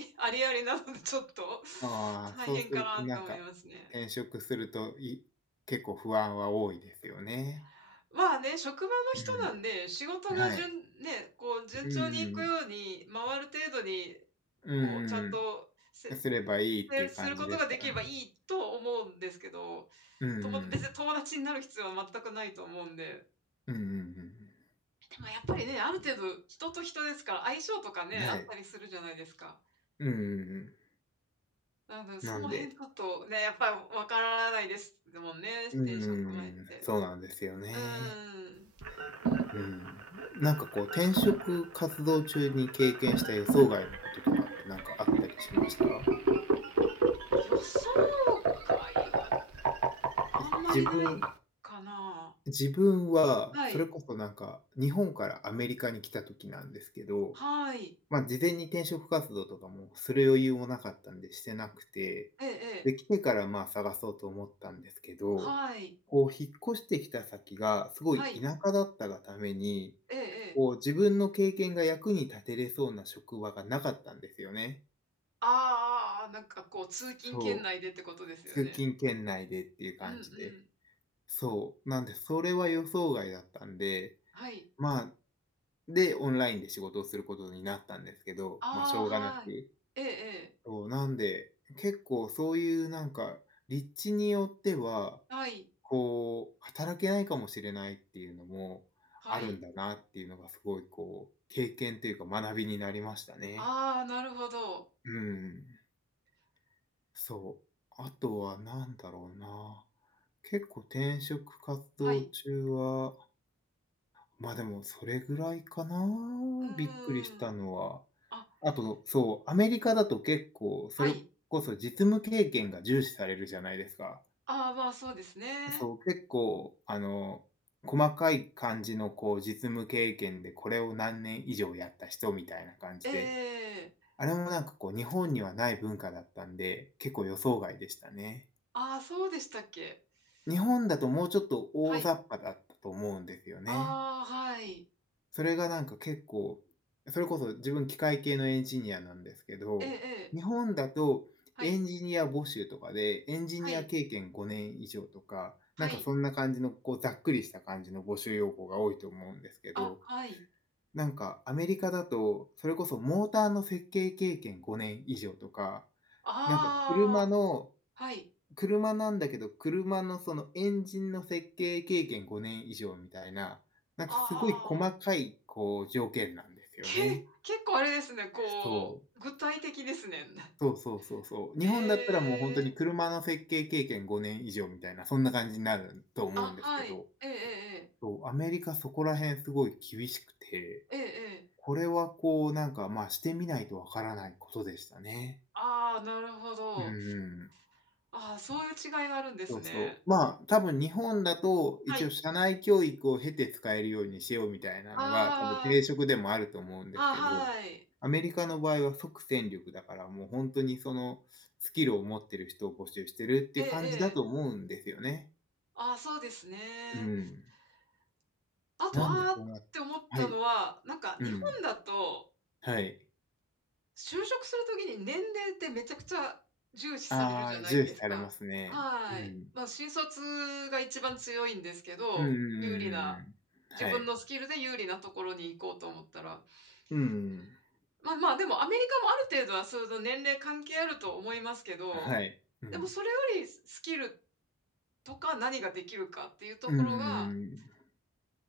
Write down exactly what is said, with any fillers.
ありありなので、ちょっとああ、大変かそうするとなと思いなんか、ますね。転職すると、い結構不安は多いですよね。まあね、職場の人なうん。んで、仕事がはい。順ね、こう順うん調にいくうん。ように、回る程度に、うんこうちゃんうんと、せうん。すればいいっていうせする感じことができればいですか？いと思うんですけど、うんとも別にうん。友達になる必要は全くないと思うんで。うんうんうんうん。でもやっぱりね、ある程度、人と人ですから、相性とかね、あっはい。たりするじゃないですか。うんうんうん。なので、その辺ちなんでょっとね、やっぱり分からないですもんね、うん転職前っうんうん、て。そうなんですようね。ーん。うん。なんかこう、転職活動中に経験した予想外のこととかってなんかあったりしました？予想外は、あんまりない自分かな。自分は、はい。それこそなんか、日本からアメリカに来た時なんですけど、はい。ま、事前に転職活動とかもする余裕もなかったんでしてなくて、ええええ。で、来てからまあ、探そうと思ったんですけど、はい。こう引っ越してきた先がすごいはい。田舎だったがために、ええええ。こう自分の経験が役に立てれそうな職場がなかったんですよね。ああああ、なんかこう通勤圏そう。内でってことですよね。通勤圏内でっていううん感じで。うん。そう、なんでそれは予想外だったんで、はい。まあ、で、オンラインで仕事をすることになったんですけど、ま、しああ、ょうがなはい。く。ええええ。そう、なんで、結構そういうなんか、立地によっては、はい。こう、働けないかもしれないっていうのもあはい。るんだなっていうのがすごいこう、経験というか学びになりましたね。ああ、なるほど。うん。そう。あとは何だろうな。結構転職活はい。動中はま、でもそれぐらいかな、うびっくりしーん。たのは。あ。あと、そう、アメリカだと結構それはい。こそ実務経験が重視されるじゃないですか。ああ、まあ、そうですね。そう、結構あの、細かい感じのこう実務経験でこれを何年以上やった人みたいな感じえで。え。あれもなんかこう日本にはない文化だったんで、結構予想外でしたね。ああ、そうでしたっけ？日本だともうちょっと大はい。雑把だったと思うんですよね。ああ、はい。それがなんか結構、それこそ自分機械系のエンジニアなんですけええど、ええ。日本だとはい。エンジニア募集とかで、エンジニアはい。経験ごねん以上とか、なんかはい。そんな感じのこうざっくりした感じの募集要項が多いと思うんですけあ、ど、はい。なんかアメリカだと、それこそモーターの設計経験ごねん以上とか、なんかああ、車のはい。車なんだけど、車のそのエンジンの設計経験ごねん以上みたいな、なんかすごいああ。細かいこう条件なんですよけね。結構あれですね、こそう。う、具体的ですね。そうそうそうそう。日本だったらもうほんとにええ。車の設計経験ごねん以上みたいな、そんな感じになると思うあ、んですけはい。ど、ええええええ。そう、アメリカそこら辺すごい厳しくて、ええええ。これはこうなんか、ま、してみないとわからないことでしたね。ああ、なるほうんど。うん。ああ、そういう違いがあるんですね。そうそう。まあ、多分日本だと、はい。一応社内教育を経て使えるようにしようみたいなのが、多分あ定職でもあると思うんであ、あ、すけど、はい。アメリカの場合は即戦力だから、もうほんとにそのスキルを持ってる人を募集してるっていええう感じだええ。と思うんですよね。ああ、そうですね。うん。あと、なんでああっそうなて思ったのはい。は、なんか日うん。本だとはい。就職する時に年齢ってめちゃくちゃ重視されるじああ、ゃない重視されまですか。すね。うはい。ん。ま、新卒が一番強いんですけうんうんど、有利な、うんうんうん。自分のはい。スキルで有利なところに行こうと思ったら。うん。ままあ、でもアメリカもある程度はその年齢関係あると思いますけど、はい。うん。でもそれよりススキルとか何ができるかっていうところうんうんがうん。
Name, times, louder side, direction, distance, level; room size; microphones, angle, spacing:
voice 1, 0.0-3.9 7.6-14.2 14.8-15.6 16.0-16.2 16.9-20.1 20.4-23.2 25.1-29.6 31.9-32.7 33.0-36.8 37.7-38.7 47.4-49.3 50.3-51.1 51.6-52.3 53.5-53.8 57.3-57.9 62.4-62.8 65.4-65.9 68.2-68.4 70.1-70.5 75.4-76.4 76.7-78.8 80.0-80.6 84.3-84.6 88.6-89.5 90.0-90.5 95.3-95.6 99.2-99.5 103.6-104.8 112.0-112.2 116.6-117.5 118.3-118.4 121.0-121.2 124.5-125.8 133.0-133.9 138.7-139.9 141.9-142.1 143.7-144.8 149.8-150.3 151.6-151.8 153.6-153.8 155.8-156.0 159.7-160.4 166.2-167.2 168.0-168.2 174.1-174.8 176.8-177.2 177.4-178.9 179.2-180.5 181.6-182.7 186.4-187.0 187.2-187.9 190.9-191.4 195.5-197.1 198.1-199.9 201.9-202.1 204.9-205.7 206.9-207.8 213.6-214.1 215.8-217.1 218.8-219.4 219.7-222.2 224.0-226.3 226.7-227.8 228.1-228.2 228.7-229.3 229.5-232.3 232.6-233.2 233.7-236.8 238.0-242.1 242.7-244.1 245.0-247.3, right 1 dB, 50° right, 1.4 m, -35 dB
voice 2, 1.8-3.4 3.9-5.2 5.7-7.6 9.2-9.5 10.3-10.6 11.8-12.5 14.6-15.4 16.1-17.6 20.2-20.7 23.7-24.5 28.1-28.4 30.0-30.7 32.2-32.7 35.7-38.1 38.9-39.1 39.5-46.1 50.4-51.2 52.5-57.3 58.1-62.3 62.8-65.5 66.1-69.9 70.5-74.8 77.2-77.6 78.5-80.5 81.3-84.1 84.8-85.1 85.9-89.6 90.6-91.4 91.8-93.4 93.7-95.2 95.9-98.8 99.3-103.7 105.0-105.8 107.2-107.5 108.0-109.8 110.4-113.1 114.4-118.0 118.6-121.2 121.5-124.2 125.7-127.4 127.8-133.3 134.2-138.4 140.5-142.5 142.8-143.9 145.3-146.6 147.1-149.9 150.3-151.2 151.6-155.5 155.8-159.9 160.9-165.8 166.5-166.6 166.9-167.7 168.6-173.6 174.0-177.2 178.4-179.0 180.6-186.6 186.9-187.0 188.0-190.8 191.6-195.3 196.8-197.5 199.5-207.4 208.0-211.4 211.7-215.2 216.9-217.4 218.9-219.2 219.5-219.6 220.1-220.3 221.2-221.5 222.6-222.9 227.1-228.8 229.1-229.4 232.2-233.3 233.7-234.0 236.9-237.5 241.9-242.3 242.6-242.9 246.7-247.6, left 2 dB, 15° left, 0.5 m, -33 dB
sound 1, 38.8-51.3, right 3 dB, 80° right, 0.7 m, -30 dB
11.5 x 3.9 x 2.4 m
head